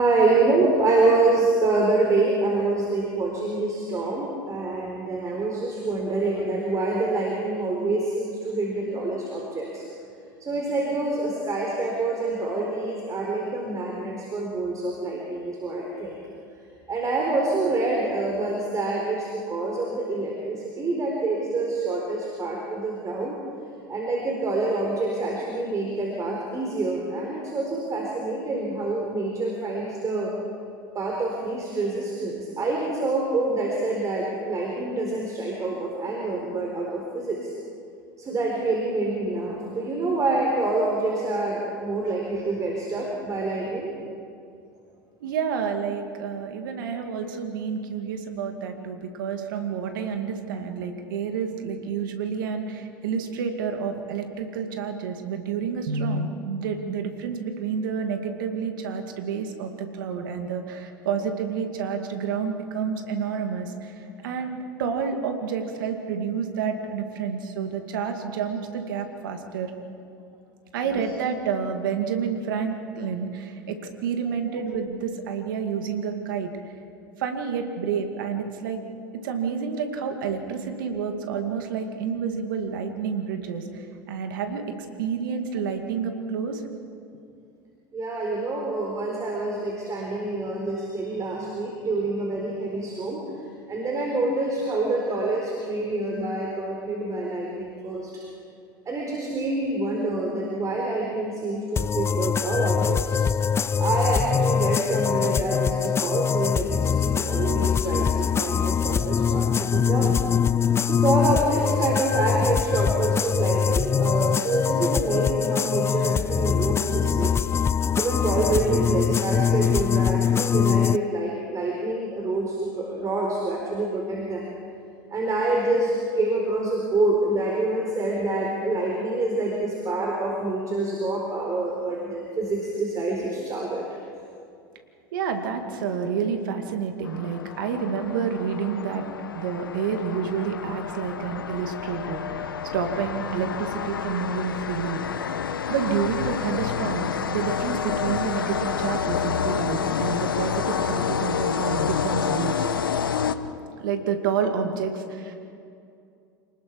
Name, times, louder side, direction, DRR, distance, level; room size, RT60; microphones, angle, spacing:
voice 1, 0.0-9.8 10.4-16.2 16.9-23.4 23.9-30.3 30.9-37.5 38.2-43.9 70.8-71.0 87.9-93.3 93.7-98.1 98.9-103.2 103.8-110.2 110.8-117.3 117.9-124.5 125.1-133.8, right 2 dB, 30° right, -1 dB, 4.3 m, -26 dB
voice 2, 45.2-63.9 64.2-69.7 70.7-76.5 77.2-78.8 79.2-86.6 135.1-139.0 139.3-145.0 145.7-152.7 153.8-155.4, right 6 dB, 75° right, 5 dB, 2.4 m, -29 dB
sound 1, 101.8-121.0, left 7 dB, 25° left, 0.4 m, -23 dB
Cinematic Rise, 137.0-153.9, left 7 dB, 90° left, 0.7 m, -29 dB
29.0 x 20.0 x 4.8 m, 2.5 s
hypercardioid pair, 80°, 11 cm